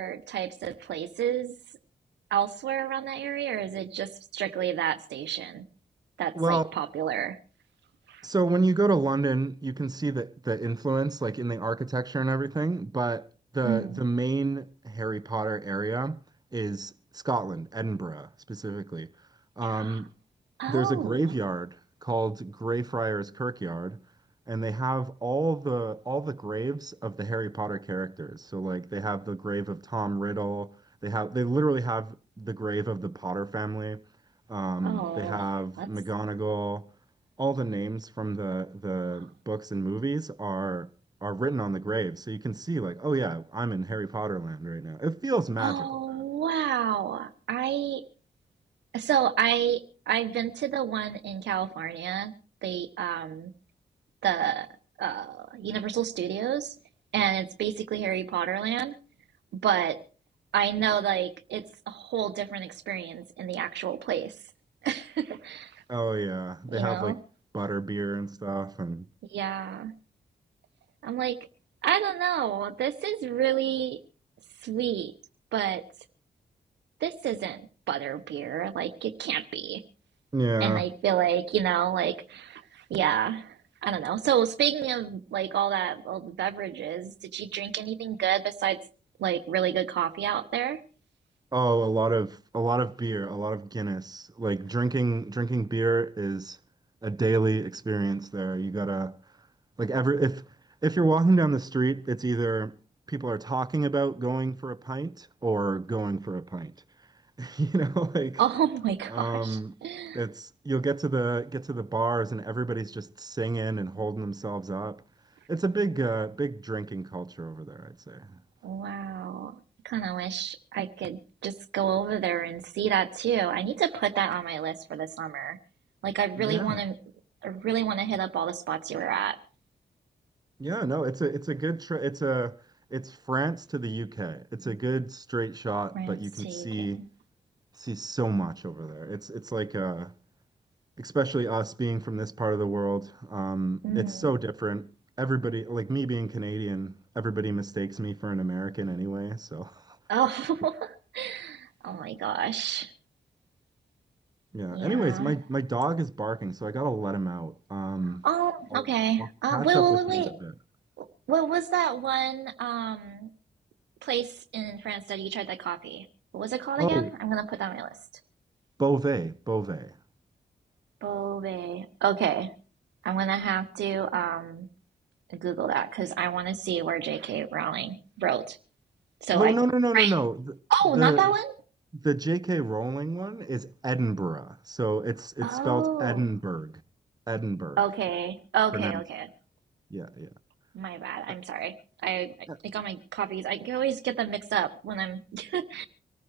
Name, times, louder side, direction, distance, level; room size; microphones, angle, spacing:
voice 1, 0.0-1.5 2.3-5.6 6.2-7.4 8.1-8.3 13.6-14.0 19.6-20.0 20.6-21.2 34.8-35.4 35.8-35.9 45.6-48.0 48.9-52.3 52.6-53.5 54.2-54.7 55.0-56.7 57.1-59.0 59.6-60.0 60.5-64.3 64.8-65.7 66.7-67.2 69.3-69.9 71.0-71.4 71.8-74.0 74.6-75.1 75.5-75.8 77.0-77.6 77.9-79.8 80.6-83.6 83.8-88.8 89.2-90.8 108.4-110.2 118.6-119.5 119.8-125.6 126.0-126.9 127.4-129.4 135.9-137.1 143.8-144.2 150.1-152.9 154.7-155.3 158.2-160.3 161.0-163.3 164.0-166.0 166.3-168.0 171.0-172.5 173.0-174.7 175.3-178.6 179.2-179.5 179.9-180.1 180.7-181.5 185.4-186.2 187.8-189.3 190.7-191.7 192.0-192.3 192.7-195.9, right 10 dB, 85° right, 1.0 m, -29 dB
voice 2, 6.3-6.8 8.2-13.2 13.5-16.2 16.5-19.1 19.6-20.1 20.7-21.8 22.0-24.0 24.5-30.7 31.0-34.0 34.5-36.9 37.4-40.9 41.2-45.8 65.9-67.2 67.5-69.1 80.3-80.8 91.5-96.6 97.0-99.2 99.8-100.4 100.8-102.8 103.1-106.7 107.4-108.4 109.1-109.8 110.1-115.0 115.5-118.3 126.4-126.8 130.6-132.6 132.9-137.0 137.8-140.1 141.0-144.9 145.2-149.7 154.5-158.3 158.7-158.9 159.2-159.8 160.1-160.5 166.8-167.1 168.8-169.9 179.3-180.4 181.0-181.2 182.0-186.7 187.3-187.8 188.7-188.9 189.9-190.3 192.5-192.6, right 3 dB, 20° right, 0.9 m, -29 dB
25.0 x 14.0 x 3.2 m
supercardioid pair, 45°, 18 cm